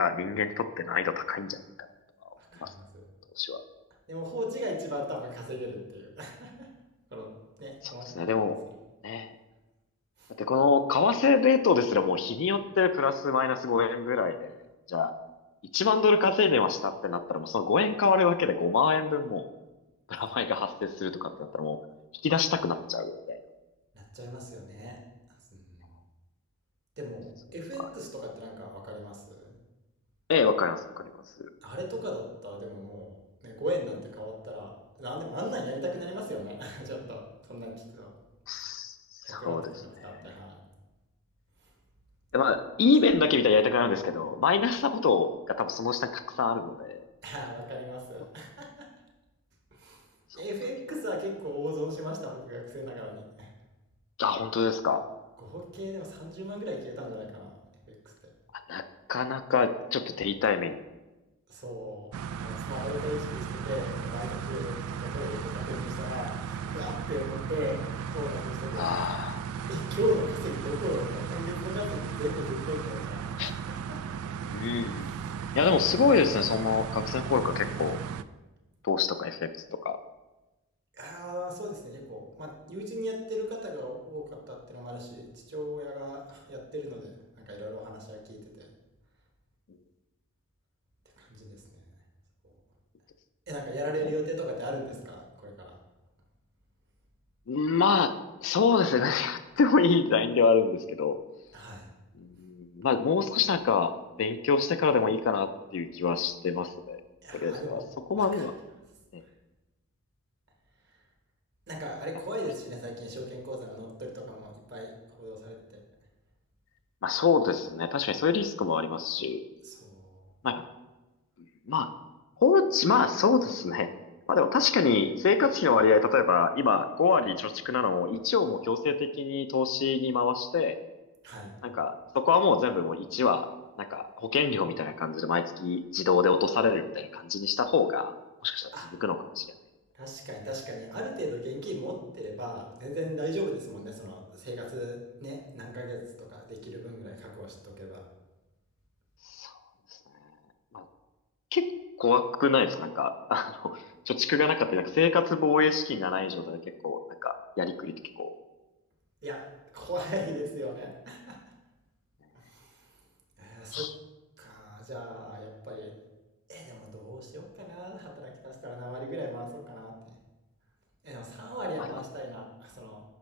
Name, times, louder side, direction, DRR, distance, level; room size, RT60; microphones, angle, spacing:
voice 1, 0.0-1.6 2.6-2.7 3.4-3.6 7.8-8.6 9.0-9.3 10.4-14.5 14.9-15.1 15.7-19.4 20.1-21.8 22.2-23.4 30.3-31.1 31.4-31.5 38.5-38.9 39.3-39.6 42.3-47.0 54.2-55.0 58.7-60.8 68.8-69.4 73.4-73.5 74.5-75.2 75.5-78.0 78.8-79.5 79.8-80.0 97.5-98.1 98.4-101.2 102.2-103.9 104.2-107.0 107.3-107.8 108.1-108.5 109.1-109.2 117.0-119.4 120.4-120.6 121.7-121.9 122.4-123.9 124.3-130.8 131.6-133.5 133.8-138.1 138.4-138.7 139.0-139.5 149.3-149.5 150.7-150.8 151.5-151.7 152.0-156.6 156.8-158.3 163.7-163.9, left 5 dB, 60° left, 11 dB, 0.4 m, -26 dB
voice 2, 2.4-3.1 4.1-6.7 7.1-7.3 7.6-8.5 10.2-10.3 20.1-20.3 23.9-25.0 25.5-25.9 27.0-29.6 31.6-38.1 39.2-40.6 47.2-48.9 49.7-50.1 50.3-53.5 55.4-57.6 57.9-58.3 61.5-68.9 69.7-74.0 75.0-75.3 80.9-88.7 91.2-91.8 93.5-95.8 101.5-101.9 107.2-107.8 108.2-108.5 110.9-111.0 111.7-115.8 119.6-120.3 131.2-131.5 138.7-138.9 139.9-148.0 159.2-161.4 162.3-162.9 163.4-163.9 164.4-165.9 166.5-170.2 171.0-173.0, equal, 50° right, 1 dB, 1.3 m, -37 dB
sound 1, 62.1-78.2, right 7 dB, 80° right, 0.3 m, -36 dB
10.0 x 5.2 x 3.1 m, 1.1 s
head